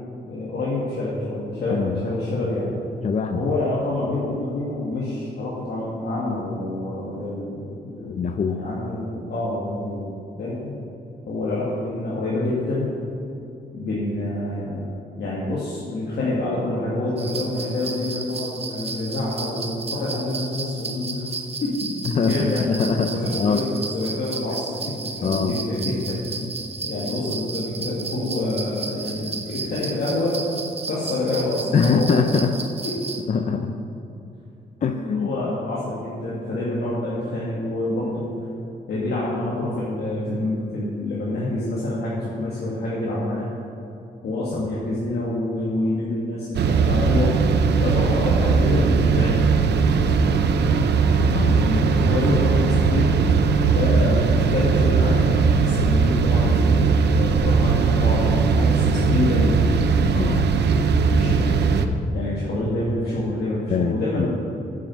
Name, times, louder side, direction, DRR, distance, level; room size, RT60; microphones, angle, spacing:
voice 1, 0.3-2.7 3.3-8.2 8.4-10.0 10.4-10.9 11.3-12.9 13.7-14.9 15.2-21.3 21.6-21.9 22.2-22.7 23.1-26.2 26.8-30.4 30.9-32.3 32.8-32.9 35.1-38.3 38.9-43.5 44.2-47.4 47.8-49.6 50.6-50.9 51.4-53.2 53.7-56.8 57.1-59.6 61.1-61.6 62.1-64.3, left 2 dB, 65° left, -7 dB, 2.3 m, -27 dB
voice 2, 1.7-2.0 3.0-3.4 8.1-8.6 22.0-23.7 25.2-25.6 26.4-26.5 31.7-32.5 33.3-33.8 34.8-35.3 44.5-44.6 51.3-51.6 60.1-60.5 63.7-64.3, left 5 dB, 40° left, 6 dB, 0.6 m, -23 dB
sound 1, 17.2-33.2, right 4 dB, 35° right, 0.9 m, -33 dB
sound 2, 46.5-61.9, right 5 dB, 70° right, 0.7 m, -19 dB
9.7 x 7.5 x 7.2 m, 2.8 s
cardioid pair, 130°, 18 cm